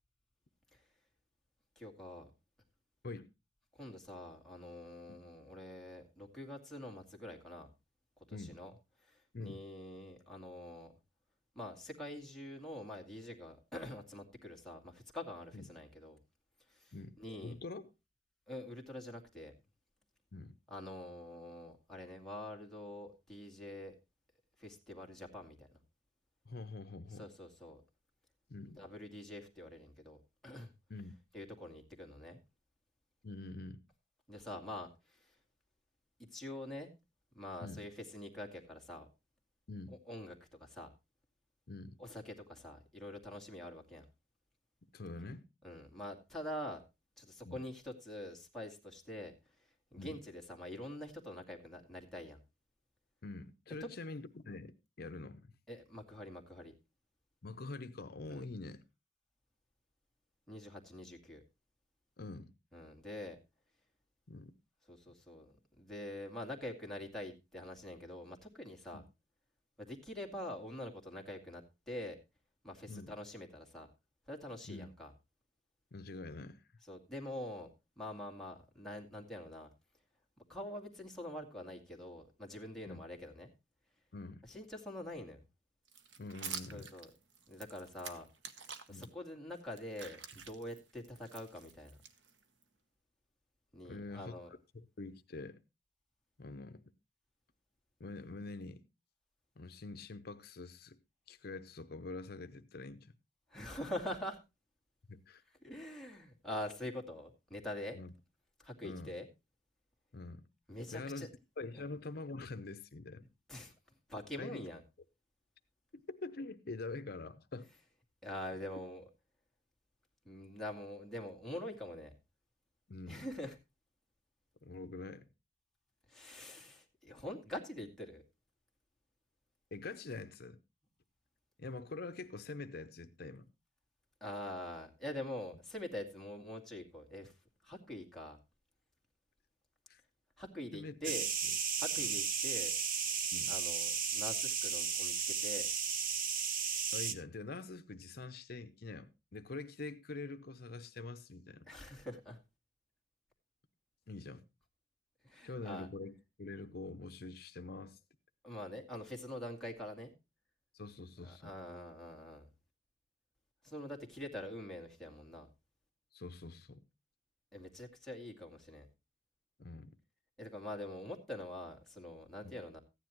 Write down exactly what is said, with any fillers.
今日か、はい。今度さ、あのー俺、ろくがつの末ぐらいかな、今うん。年の、うん。に、あのーまあ、世界中の、まあ、ディージェー が集まってくるさ、まあ、ふつかかんあるフェスうん。なんやけど、うん。ウルトに、ラうん、ウルトラじゃなくて、うん。あのーあれね、ワールド ディージェー フェスティバルジャパンみたいな。ほうほうほうほそうう。そうそう、うん。ダブリューディージェーエフ って言われるんやけど、うん。っていうところに行ってくるのね。うん。でさ、まあ、一応ね、まあ、そういううん。フェスに行くわけやからさ、うん。お音楽とかさ、うん。お酒とかさ、いろいろ楽しみあるわけやん。そうだね。うん。まあ、ただ、ちょっとそこにうん。一つスパイスとして、うん。現地でさ、まあ、いろんな人と仲良くな、なりたいやん。うん。そで、れちと、なみにどこでやるの？え、幕張幕張。幕張か。おお、うん。いいね。にじゅうはち、にじゅうきゅうん。う。うん。で、うん。そうそうそう。で、まあ、仲良くなりたいって話なんやけど、まあ、特にさ、まあできれば女の子と仲良くなって、まあ、フェうん。ス楽しめたらさ、それ楽しいやんうん。か。間違いない。そう、でも、まあまあまあ、なん、なんていうのかな。まあ顔は別にそんな悪くはないけど、まあ自分で言うのもあうん。れやけどね。うん。身長そんなないのよ。うん。そうそう。でだからさ、そこで中でどうやって戦うかみたいな。に、えー、歯からあの、ちょっと生きて、あの、胸、胸にあの心、心拍数聞くやつとかぶら下げていったらいいんじゃん。ああ、そういうことネタでうん。白衣着うん。てうん。いや、あの、めちゃくちゃ実は医者の卵なんです、みたいな。バケモンやん。いえ、ダメかな。やーでも、んだもう、でもおもろいかもね。うん。おもろくない？いやほん、ガチで言ってる？え、ガチなやつ？いや、まあ、これは結構攻めたやつ言った、今。ああー、いやでも、攻めたやつもう、もうちょい行こう。え、白衣か。白衣で攻めたや行って、白衣で行って、つ。うん。あの、ナース服の子見つけて、あ、いいじゃん。てか、ナース服持参してきなよ。で、これ着てくれる子探してます、みたいな。いいじゃん。兄弟でこあれ着てくれる子を募集してますって。あ、まあね、あの、フェスの段階からね。そうそうそうあそう。あ、ああ、その、だって切れたら運命の人やもんな。そうそうそう。え、めちゃくちゃいいかもしれん。うん。え、だからまあでも思ったのは、その、なんうん。ていうのな。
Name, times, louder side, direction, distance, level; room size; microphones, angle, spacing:
voice 1, 1.8-2.3 3.7-7.7 8.3-8.7 9.0-10.9 11.6-16.2 16.7-17.6 18.5-19.5 20.7-23.9 24.6-25.7 27.2-27.8 28.8-30.2 30.4-30.7 31.3-32.4 34.3-35.3 36.3-36.9 37.3-39.1 40.1-40.3 40.6-40.9 42.0-44.1 45.6-46.8 47.2-49.3 49.9-52.4 53.8-53.9 55.7-56.7 58.3-58.5 60.5-61.4 62.7-63.4 64.9-69.0 69.8-72.2 72.6-73.9 74.3-75.1 76.9-77.7 78.0-79.7 80.5-83.5 84.5-85.4 86.7-87.1 87.5-88.3 88.9-92.0 93.7-94.5 103.5-104.4 105.6-108.0 108.6-109.3 110.7-111.3 113.5-113.7 114.1-114.8 118.2-119.0 120.2-122.1 123.1-123.6 126.1-128.2 134.2-137.3 137.6-138.4 140.4-141.3 141.8-142.7 143.5-145.7 151.7-152.4 155.2-155.9 158.4-160.1 161.2-162.5 163.6-165.5 167.5-168.9 170.4-172.8, left 1 dB, ahead, 2.2 m, -45 dB
voice 2, 17.4-17.8 20.3-20.6 26.5-27.3 28.5-28.8 30.9-31.1 33.2-33.8 37.6-37.8 39.7-40.0 41.7-42.0 44.9-45.5 47.5-47.6 50.0-50.2 53.2-55.5 57.4-58.8 62.2-62.5 64.3-64.5 68.9-69.0 72.9-73.2 74.6-74.9 75.9-76.6 82.9-83.0 84.1-84.4 86.2-86.9 88.9-89.1 93.8-94.3 94.7-95.6 96.4-96.8 98.0-98.9 99.6-101.0 101.3-103.1 105.1-105.4 107.9-108.1 108.8-109.2 110.1-110.5 110.9-111.3 111.6-113.2 114.4-114.7 115.9-117.7 122.9-123.3 124.6-125.3 129.7-130.6 131.6-133.5 139.9-140.0 140.7-141.0 141.4-141.6 142.0-142.2 143.3-143.6 146.9-151.7 154.1-154.4 155.4-158.0 160.7-161.5 166.1-166.8 169.6-170.0 172.4-172.5, left 3 dB, 60° left, 0.7 m, -45 dB
sound 1, 85.9-89.1 89.5-92.6, right 6 dB, 90° right, 1.1 m, -48 dB
sound 2, 141.0-147.1, right 7 dB, 50° right, 0.9 m, -34 dB
15.0 x 9.9 x 3.0 m
head